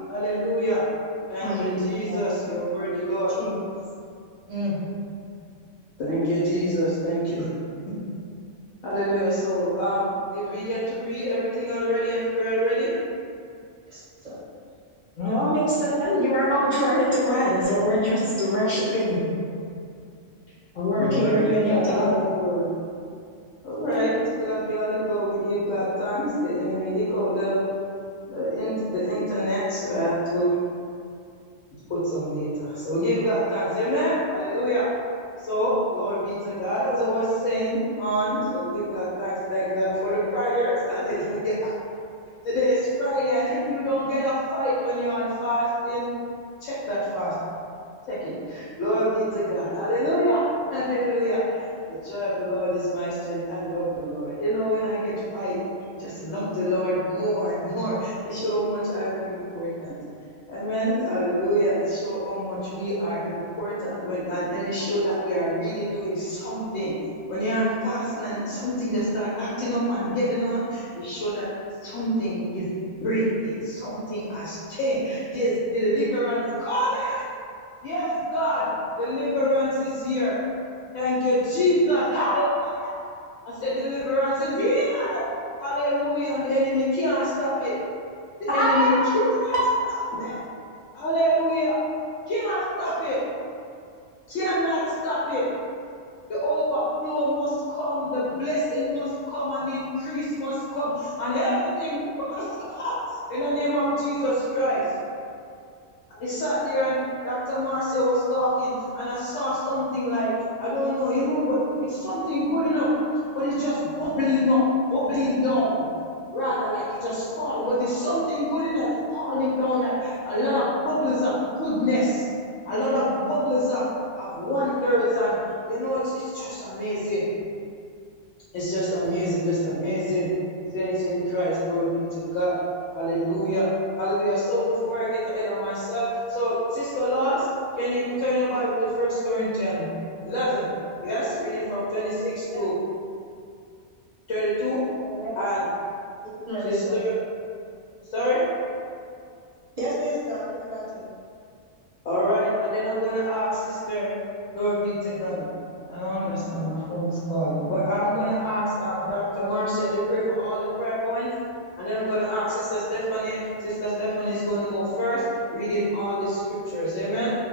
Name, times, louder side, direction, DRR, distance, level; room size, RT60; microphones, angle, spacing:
voice 1, 0.1-0.8 1.3-3.3 6.0-7.5 7.9-8.0 8.8-12.9 21.0-22.7 23.6-27.6 28.2-30.6 31.7-34.9 35.4-41.7 42.4-46.1 46.6-47.3 48.1-55.6 55.9-60.0 60.5-66.9 67.3-71.5 71.8-72.7 73.0-77.3 77.8-78.7 79.0-80.4 80.9-83.0 83.4-85.3 85.6-87.7 88.4-89.6 90.1-90.4 90.9-91.8 92.3-93.2 94.3-95.4 96.3-104.8 106.1-110.3 110.6-112.9 113.3-114.6 114.9-115.9 116.3-122.3 122.7-123.8 124.1-125.4 125.7-127.2 128.5-130.3 130.7-132.5 132.9-133.7 133.9-137.5 137.8-139.9 140.2-140.7 141.0-142.7 144.3-144.8 145.4-145.7 146.6-147.2 148.1-148.4 152.0-154.1 154.5-155.4 155.9-161.3 161.8-165.2 165.5-167.3, equal, 90° left, -9 dB, 1.0 m, -26 dB
voice 2, 1.4-2.2 3.4-3.6 4.5-4.7 13.9-14.4 142.5-142.6 145.1-145.3 146.5-147.0 149.8-151.0, equal, 40° right, -10 dB, 0.6 m, -30 dB
voice 3, 15.2-19.2 20.7-22.1 88.5-89.0, equal, 55° left, -10 dB, 0.5 m, -22 dB
2.2 x 2.1 x 3.5 m, 2.4 s
omnidirectional pair, 1.3 m